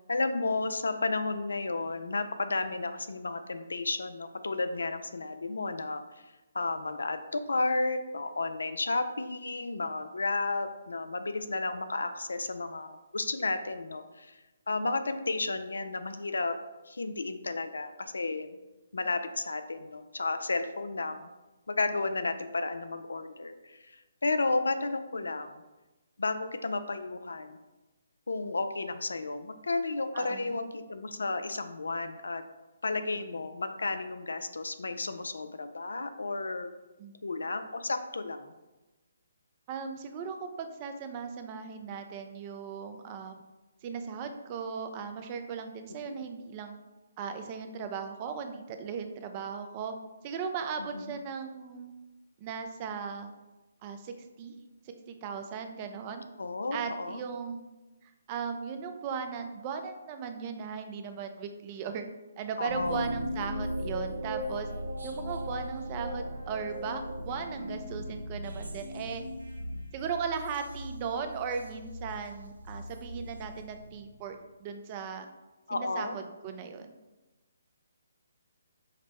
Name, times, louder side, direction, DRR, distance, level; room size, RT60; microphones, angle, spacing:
voice 1, 0.1-6.2 6.5-14.4 14.7-16.6 16.9-18.6 18.9-21.3 21.7-25.6 26.2-27.6 28.3-32.4 32.8-36.7 37.2-38.5 46.0-46.3 50.9-51.1 56.4-57.2 62.6-63.1 75.7-76.2, left 3 dB, 75° left, 9 dB, 0.3 m, -32 dB
voice 2, 30.1-30.7 37.0-37.2 39.7-43.4 43.8-46.8 47.2-49.9 50.2-51.9 52.4-53.3 53.8-54.5 55.1-56.2 56.7-57.7 58.0-62.1 62.4-64.7 65.0-69.2 69.9-75.3 75.7-76.9, right 6 dB, 30° right, 7 dB, 0.4 m, -37 dB
sound 1, 62.7-74.2, equal, 80° right, 0.6 m, -38 dB
5.1 x 2.0 x 4.1 m, 1.1 s
figure-of-eight pair, 140°, 0 cm